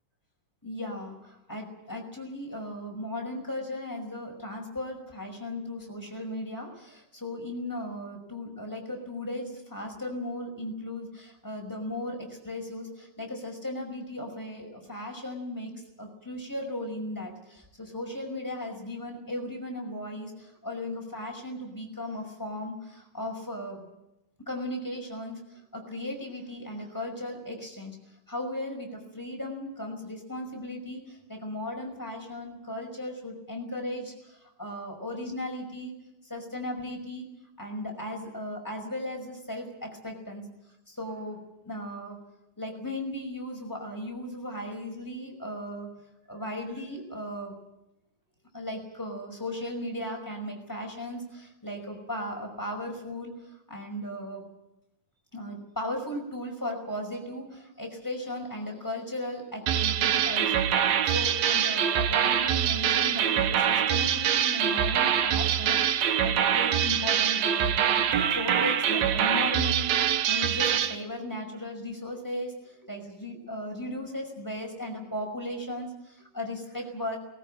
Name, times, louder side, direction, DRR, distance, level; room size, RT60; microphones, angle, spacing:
voice 1, 0.6-15.7 16.0-23.9 24.5-28.0 28.3-35.9 36.3-37.3 37.6-40.5 40.9-41.4 41.6-42.2 42.6-45.9 46.3-47.6 48.5-53.3 53.7-54.5 55.3-68.1 68.3-77.2, left 1 dB, 5° left, 2 dB, 5.2 m, -36 dB
sound 1, 59.7-71.0, right 9 dB, 65° right, 2.0 m, -24 dB
20.0 x 19.0 x 9.0 m, 0.90 s
omnidirectional pair, 3.8 m